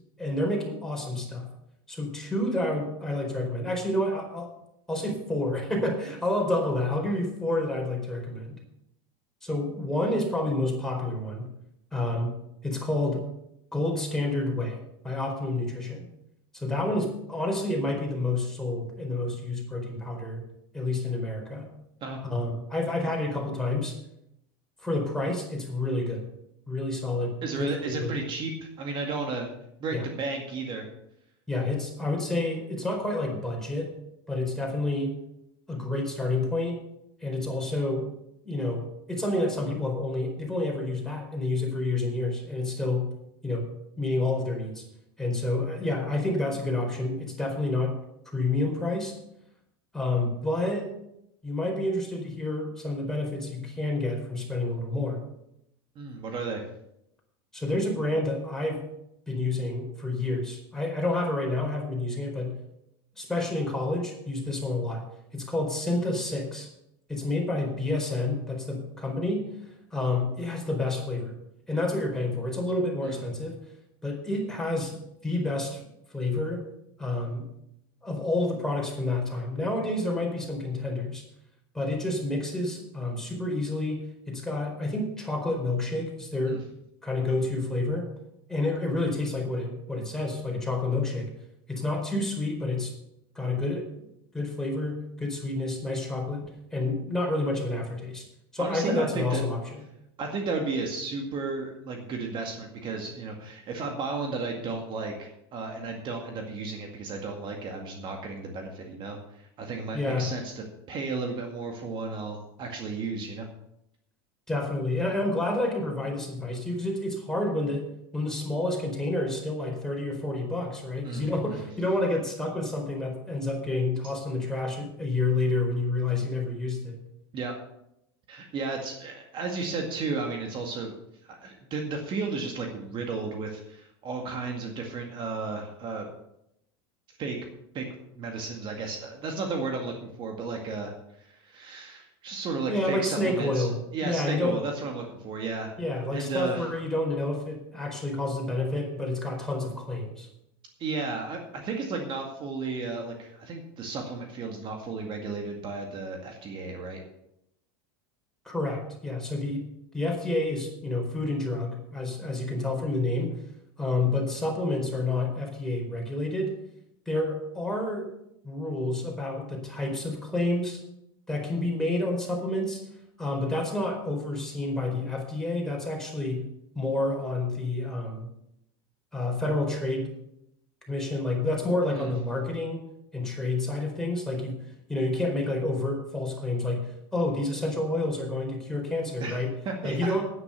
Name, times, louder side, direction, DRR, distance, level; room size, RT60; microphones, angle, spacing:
voice 1, 0.2-1.5 1.9-4.5 4.9-8.6 9.4-11.5 11.9-12.4 12.6-13.3 13.7-16.1 16.5-20.4 20.7-21.7 22.2-24.0 24.8-26.3 26.7-28.2 29.9-30.0 31.5-33.9 34.3-35.1 35.7-36.8 37.2-38.1 38.4-43.1 43.4-43.7 44.0-44.8 45.2-47.9 48.2-49.1 49.9-50.9 51.4-55.2 57.5-58.8 59.3-62.6 63.2-65.1 65.3-66.7 67.1-69.4 69.9-71.4 71.7-73.6 74.0-75.8 76.1-76.6 77.0-77.5 78.0-81.2 81.7-86.6 87.0-88.1 88.5-91.3 91.7-92.9 93.3-93.9 94.3-98.3 98.5-99.8 109.9-110.2 114.5-117.9 118.1-127.0 142.7-144.6 145.8-150.3 158.4-159.6 159.9-163.4 163.8-166.5 167.1-168.1 168.4-170.8 171.3-172.8 173.2-176.5 176.7-178.3 179.1-180.1 180.9-182.8 183.1-189.5 189.8-190.2, left 2 dB, 5° left, 0 dB, 4.4 m, -29 dB
voice 2, 27.4-29.5 29.8-30.9 56.0-56.7 73.0-73.2 86.5-86.6 98.6-99.4 100.2-113.5 121.0-121.3 121.6-121.7 127.3-127.5 128.3-130.9 131.2-136.1 137.2-137.4 137.7-137.9 138.1-145.7 146.1-146.7 150.8-157.0 181.9-182.1 189.2-190.1, right 3 dB, 40° right, 3 dB, 2.0 m, -33 dB
9.8 x 9.6 x 6.9 m, 0.81 s
supercardioid pair, 110°, 13 cm